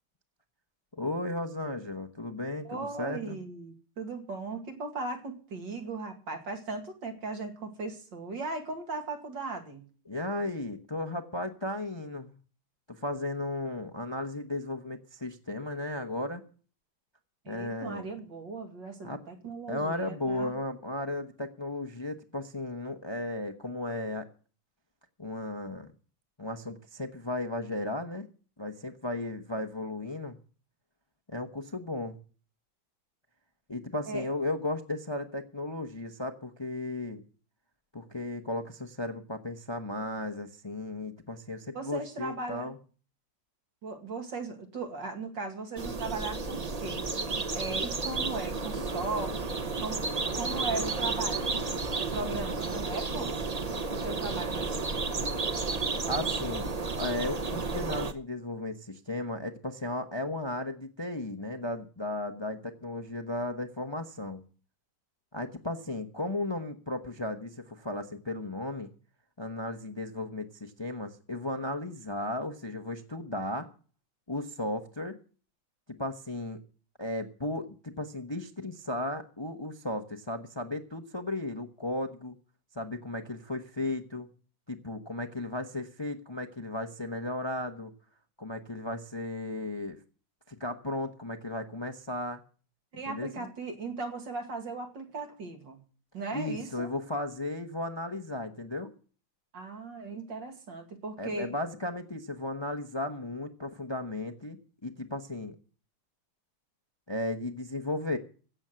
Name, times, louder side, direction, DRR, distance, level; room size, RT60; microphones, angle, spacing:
voice 1, 0.9-3.4 10.1-12.4 12.9-16.4 17.5-18.1 19.0-19.2 19.7-24.3 25.2-25.9 26.4-28.2 28.6-30.4 31.3-32.2 33.7-37.2 37.9-42.8 56.1-56.7 57.0-64.4 65.3-68.9 69.4-73.7 74.3-75.2 76.0-76.6 77.0-82.4 82.7-84.3 84.7-87.9 88.4-90.0 90.5-92.4 93.1-93.5 96.3-98.9 101.2-104.6 104.8-105.5 107.1-108.2, left 1 dB, 20° left, 7 dB, 0.8 m, -35 dB
voice 2, 2.6-9.8 17.4-20.5 34.1-34.3 41.7-42.7 43.8-47.1 47.5-49.3 49.8-50.0 50.3-51.5 52.0-53.5 53.9-54.9 92.9-95.8 96.1-96.9 99.5-101.5, right 3 dB, 65° right, 5 dB, 3.0 m, -37 dB
sound 1, 45.8-58.1, right 3 dB, 30° right, 0.7 m, -32 dB
16.0 x 7.3 x 7.5 m, 0.40 s
omnidirectional pair, 2.1 m